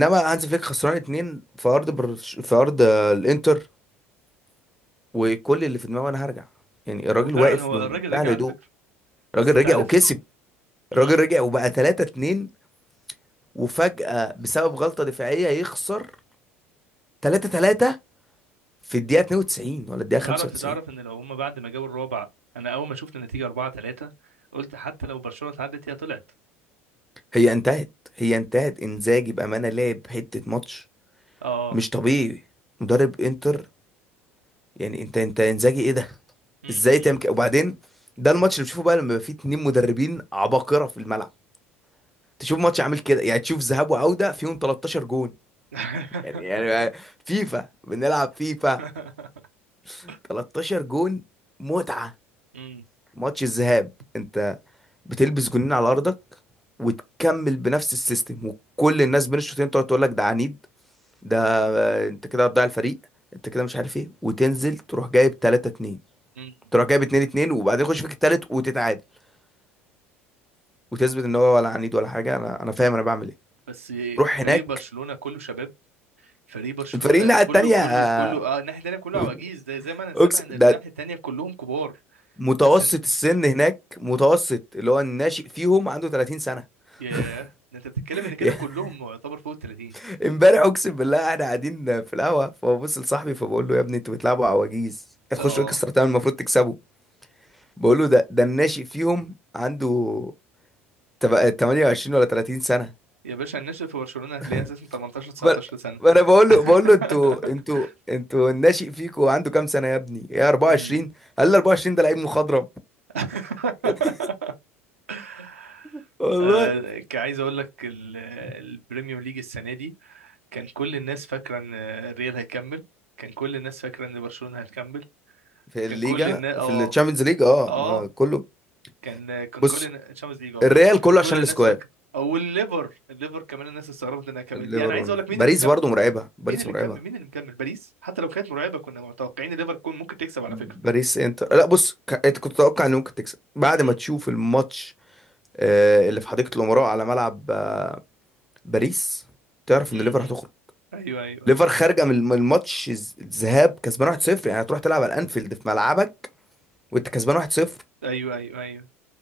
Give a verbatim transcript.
انما هانز فليك خسران اتنين في ارض برش... في ارض آه، الانتر. وكل اللي في دماغه انا هرجع. يعني الراجل فعلا واقف هو الراجل بمنتهى رجع على الهدوء. فكره. الراجل بس انت رجع عارف. وكسب. الراجل رجع وبقى تلاتة اتنين. وفجأة بسبب غلطة دفاعية يخسر تلاتة تلاتة في الدقيقة اتنين وتسعين ولا الدقيقة تعرف خمسة وتسعين. تعرف ان لو هما بعد ما جابوا الرابع، انا اول ما شفت النتيجه اربعة ثلاثة قلت حتى لو برشلونه اتعدت هي طلعت. هي انتهت. هي انتهت. انزاجي بأمانة لعب حتة ماتش اه. مش طبيعي. مدرب انتر. يعني انت انت انزاجي ايه ده؟ م- ازاي م- تعمل م. كده؟ وبعدين ده الماتش اللي بتشوفه بقى لما يبقى فيه اتنين مدربين عباقرة في الملعب. تشوف ماتش عامل كده، يعني تشوف ذهاب وعودة فيهم تلتاشر جون. يعني يعني فيفا بنلعب فيفا. تلتاشر جون. متعة. م. ماتش الذهاب انت بتلبس جنين على ارضك وتكمل بنفس السيستم، وكل الناس بين الشوطين تقعد تقول لك ده عنيد، ده انت كده هتضيع الفريق، انت كده مش عارف ايه، وتنزل تروح جايب تلاتة اتنين، م. تروح جايب اتنين اتنين، وبعدين يخش فيك التالت وتتعادل، وتثبت ان هو ولا عنيد ولا حاجه. انا انا فاهم انا بعمل ايه. بس روح فريق هناك. برشلونه كله شباب. فريق الفريق برشلونه الناحيه كله التانيه كله كله اه الناحيه التانيه كله عواجيز، ده زي ما انا سامع أكس ان ده الناحيه التانيه كلهم كبار. بس متوسط السن هناك، متوسط اللي هو الناشئ فيهم عنده تلاتين سنه. ياه، ده انت بتتكلم ان كده كلهم يعتبر فوق ال ثلاثين. امبارح اقسم بالله احنا قاعدين في القهوه، فببص لصاحبي فبقول له يا ابني انتوا بتلعبوا عواجيز، هتخشوا اه. اكسترا تايم المفروض تكسبوا. بقول له ده ده الناشئ فيهم عنده تبقى تمنية وعشرين ولا تلاتين سنه. يا باشا الناشئ في برشلونه هتلاقيه اساسا تمنتاشر ف- تسعتاشر سنه. فانا بقول له بقول له انتوا انتوا انتوا الناشئ فيكوا عنده كام سنه يا ابني؟ يا م. اربعة وعشرين. قال لي اربعة وعشرين ده لعيب مخضرم. والله. آه، ك- عايز اقول لك ال- البريميوم ليج السنه دي كان كل الناس فاكره ان الريال هيكمل. كان كل الناس فاكره ان برشلونه هيكمل. في كان كل الليجا الناس في اه. الشامبيونز ليج اه ما اه. كله. كان كان كل بص الشامبيونز ليج اه. الريال كان كله كل عشان الناس السكواد. فاكره. او الليفر الليفر كمان الناس استغربت انها كملت. يعني عايز الليفر. اقول لك مين اللي باريس برضو مكمل. مرعبه. مين باريس اللي مكمل مرعبه. مين اللي مكمل باريس. حتى لو كانت مرعبه كنا متوقعين الليفر تكون ممكن تكسب على فكره. باريس انت لا بص ك... انت كنت تتوقع ان ممكن تكسب بعد ما امم. تشوف الماتش آه اللي في حديقه الامراء على ملعب آه باريس، تعرف ان الليفر امم. هتخرج. ايوه ايوه ايوه. ليفر خارجه من من الماتش الز- الذهاب كسبان واحد صفر، يعني هتروح تلعب على الانفيلد في ملعبك وانت كسبان واحد صفر. ايوه ايوه ايوه.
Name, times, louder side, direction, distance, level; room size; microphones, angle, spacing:
voice 1, 0.0-3.6 5.1-6.4 6.9-8.5 9.3-10.2 10.9-12.5 13.6-16.1 17.2-18.0 18.9-20.3 27.3-27.8 28.2-30.8 31.7-32.4 32.8-33.6 34.8-36.1 36.7-37.7 38.2-41.3 42.4-45.3 46.4-48.8 49.9-51.2 51.6-52.1 53.2-53.9 54.1-54.6 55.2-56.1 56.8-56.9 57.2-60.6 61.2-62.9 63.5-66.0 66.7-69.0 71.0-73.3 74.2-74.6 77.0-78.4 79.1-79.3 80.1-80.7 82.4-86.6 87.1-87.3 88.4-88.5 90.0-94.9 95.3-96.8 97.8-100.3 101.2-102.9 104.4-104.6 105.4-105.6 106.0-111.1 111.4-112.7 113.8-113.9 116.2-116.7 125.7-126.4 126.7-128.4 129.6-129.7 130.6-131.8 134.5-136.9 140.5-143.0 143.6-144.9 145.6-148.0 148.6-149.2 149.7-150.5 151.5-156.1 156.9-157.7, equal, ahead, 0.4 m, -21 dB
voice 2, 7.2-8.4 9.6-9.8 10.9-11.2 20.2-22.3 22.5-24.1 24.5-26.2 31.4-31.8 36.6-37.1 45.7-46.5 48.8-49.3 50.1-50.2 52.5-52.8 66.4-66.5 73.7-75.7 76.5-81.9 82.8-82.9 87.0-89.9 95.4-95.8 103.2-106.0 106.5-106.7 107.0-107.4 107.7-107.9 110.7-111.0 113.1-114.5 115.1-116.0 116.4-122.8 123.2-125.0 125.9-126.9 127.7-128.0 129.0-130.7 131.2-131.7 132.1-135.7 136.5-140.7 143.8-144.0 149.9-150.3 150.9-151.5 158.0-158.9, right 5 dB, 75° right, 0.4 m, -30 dB
2.7 x 2.3 x 2.6 m
figure-of-eight pair, 70°, 7 cm